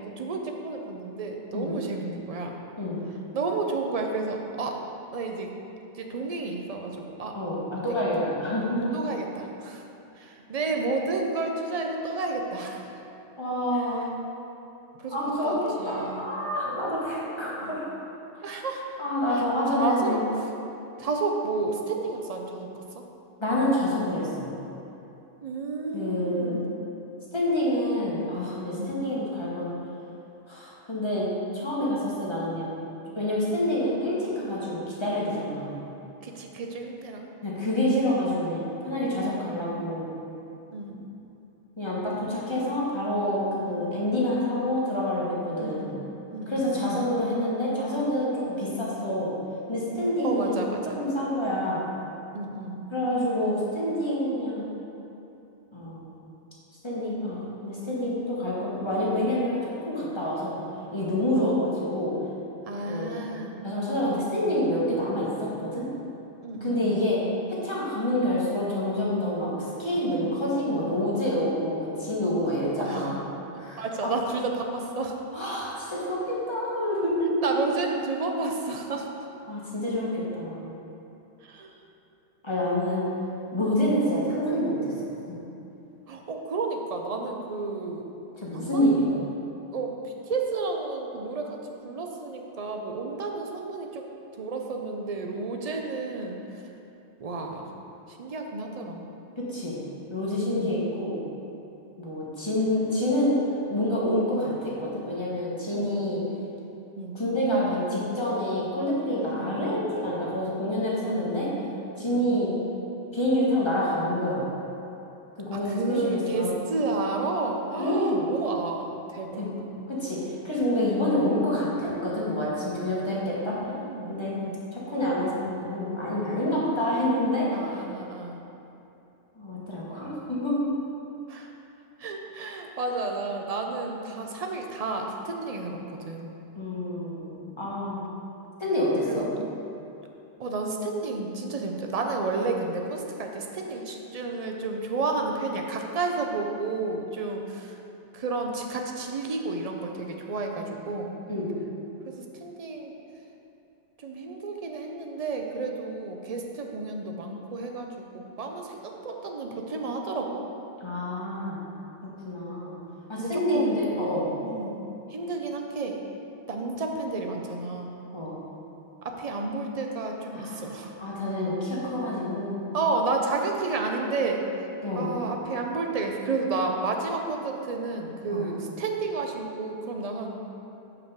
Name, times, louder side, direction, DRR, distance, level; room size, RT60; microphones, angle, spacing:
voice 1, 0.0-2.6 3.3-4.8 5.1-5.5 5.9-7.4 7.8-8.0 8.9-9.9 10.2-13.0 13.7-13.9 15.0-16.3 16.7-17.0 17.6-17.8 18.4-18.9 19.3-19.4 19.7-20.2 21.0-23.0 25.4-26.8 28.8-29.0 36.2-37.3 39.1-39.8 40.7-41.0 43.6-43.8 45.6-46.0 46.3-47.0 48.5-48.6 50.2-51.0 52.3-52.8 61.4-61.5 62.7-63.6 66.4-67.0 72.8-73.2 73.8-75.2 77.4-79.3 81.4-81.8 86.1-88.1 88.5-89.3 89.7-94.1 94.4-96.4 97.2-97.7 98.1-99.1 100.5-100.8 105.7-106.3 107.0-107.2 109.2-109.8 111.1-111.8 112.1-112.6 115.5-119.5 123.0-124.6 127.5-128.4 131.3-131.5 132.0-136.3 139.1-139.3 140.4-147.8 148.1-151.2 152.0-152.9 154.0-160.5 163.2-163.8 164.4-164.8 165.1-166.0 166.5-168.0 169.0-171.0 172.7-174.4 174.9-180.5, right 3 dB, 40° right, 2 dB, 0.7 m, -31 dB
voice 2, 7.3-8.9 13.4-14.0 15.1-17.8 19.0-20.3 23.4-24.5 25.9-26.6 27.3-29.7 30.5-31.3 31.5-32.8 33.2-35.8 37.4-40.1 41.8-45.9 46.5-49.3 49.7-50.6 51.0-51.9 52.9-54.7 55.7-56.1 56.8-60.6 60.9-62.1 62.8-63.1 63.6-65.9 66.6-67.2 67.5-74.2 75.3-77.5 79.5-80.7 82.4-83.0 83.5-84.9 88.4-89.2 99.4-99.8 100.1-101.2 102.0-103.4 103.7-106.2 107.1-111.5 112.0-112.5 113.1-114.4 115.4-116.5 117.8-118.3 119.4-119.5 119.9-123.6 124.1-124.3 124.9-127.5 129.3-130.6 136.6-138.1 138.6-139.3 151.3-151.5 160.8-161.6 162.2-162.8 163.1-164.3 168.1-168.3 170.3-170.6 171.0-172.6 174.8-175.1 178.3-178.5, left 1 dB, 25° left, -7 dB, 1.4 m, -27 dB
5.4 x 5.3 x 6.6 m, 2.9 s
omnidirectional pair, 1.1 m